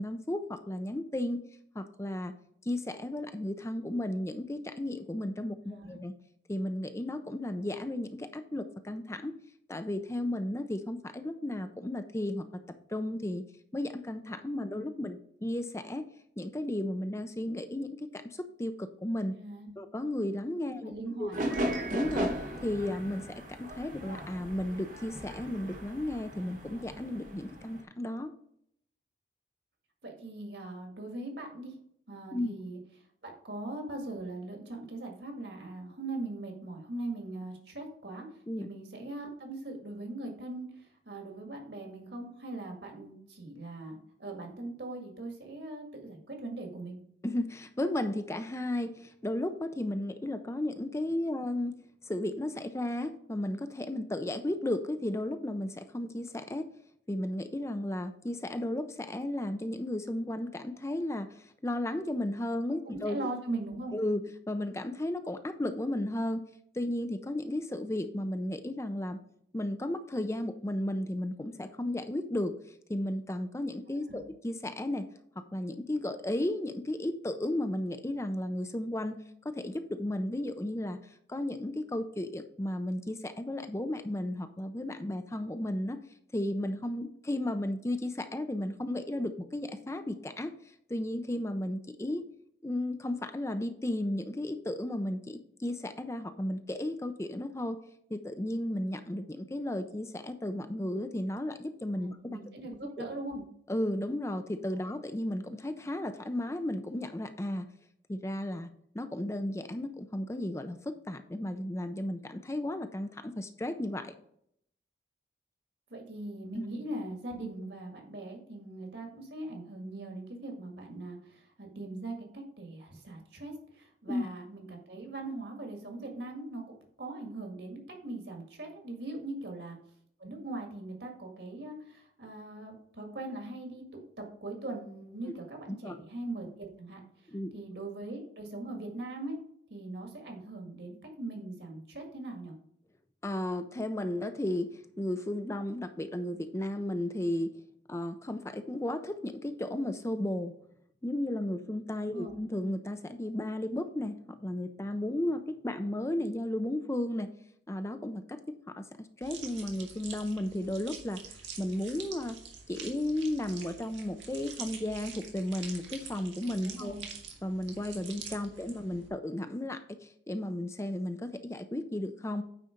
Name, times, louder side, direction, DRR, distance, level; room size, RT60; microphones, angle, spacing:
voice 1, 0.0-1.4 1.7-2.3 2.6-6.1 6.5-9.3 9.7-12.6 12.9-13.4 13.7-16.0 16.4-19.3 19.8-21.6 21.9-22.3 22.6-23.3 23.6-28.3 32.3-32.5 38.5-38.7 47.2-51.8 52.0-56.7 57.1-63.2 63.9-66.5 66.7-69.2 69.5-75.1 75.5-86.0 86.3-92.3 92.6-97.8 98.1-102.4 103.0-103.1 103.7-107.7 108.1-108.7 108.9-114.1 116.5-116.6 124.1-124.3 135.7-136.0 137.3-137.5 143.2-147.6 147.9-150.5 151.0-157.3 157.7-158.4 158.8-161.2 161.6-162.4 162.7-166.9 167.4-172.4, left 1 dB, 15° left, 9 dB, 0.5 m, -34 dB
voice 2, 5.6-6.0 19.3-19.7 20.6-21.4 30.0-31.7 32.1-32.8 33.2-38.3 38.6-47.0 62.8-63.9 73.9-74.3 102.0-103.5 115.9-129.8 130.2-139.4 139.7-142.5 152.0-152.4 166.6-167.1, right 2 dB, 70° right, 2 dB, 2.0 m, -41 dB
sound 1, 21.3-27.8, right 1 dB, 45° right, 1.2 m, -37 dB
sound 2, 159.2-169.1, right 6 dB, 90° right, 1.8 m, -46 dB
9.1 x 4.1 x 5.1 m, 0.69 s
head